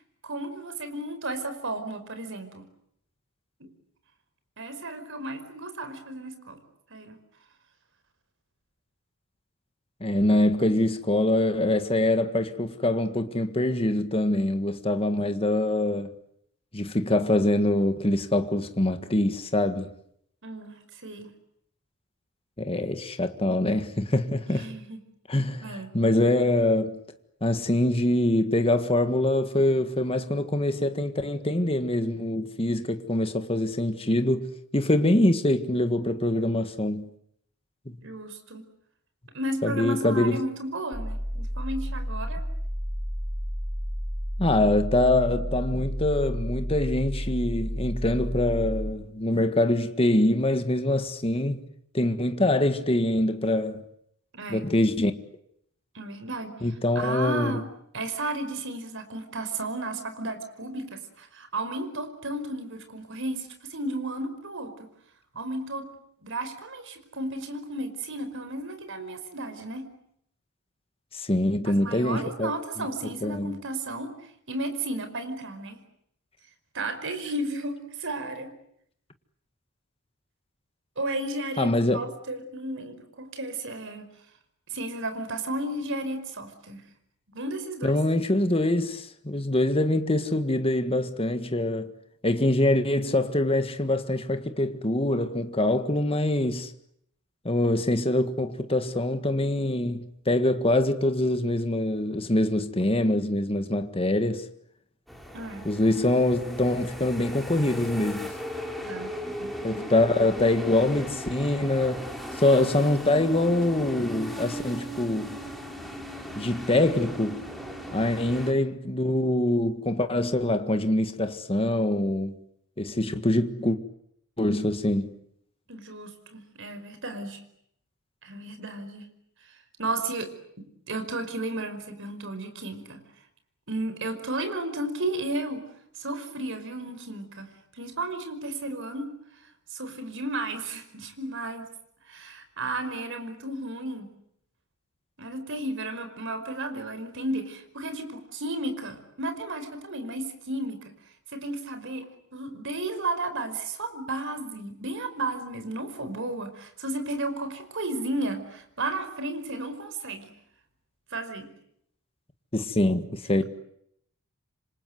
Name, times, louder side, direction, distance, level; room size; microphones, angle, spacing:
voice 1, 0.2-2.6 3.6-3.7 4.6-6.6 6.9-7.2 20.4-21.3 24.5-25.0 25.6-25.9 38.0-38.6 39.3-42.5 54.3-54.7 55.9-56.7 56.9-57.7 57.9-64.9 65.3-65.9 66.2-69.9 71.6-75.8 76.7-78.5 81.0-84.1 84.7-86.8 87.3-87.9 105.3-105.7 108.8-109.1 109.4-110.4 125.7-127.4 128.2-129.1 129.4-133.0 133.7-135.6 136.0-139.1 139.7-141.7 142.0-144.1 145.2-150.9 151.3-160.3 161.1-161.5, right 2 dB, 60° right, 5.2 m, -33 dB
voice 2, 10.0-16.1 16.7-19.9 22.6-24.6 25.3-27.0 27.4-34.5 34.7-37.1 37.9-38.0 39.6-40.4 44.4-51.7 51.9-53.8 54.5-55.1 56.6-57.6 71.1-72.5 73.2-73.6 81.6-82.0 87.8-91.9 92.2-96.7 97.5-104.5 105.7-108.3 109.6-112.1 112.4-115.4 116.4-117.4 117.9-122.4 122.8-123.8 124.4-125.1 162.5-163.4, left 1 dB, 25° left, 1.8 m, -24 dB
sound 1, 40.9-48.9, equal, 30° right, 6.5 m, -31 dB
sound 2, 105.1-118.5, equal, ahead, 4.8 m, -37 dB
28.0 x 26.0 x 8.0 m
head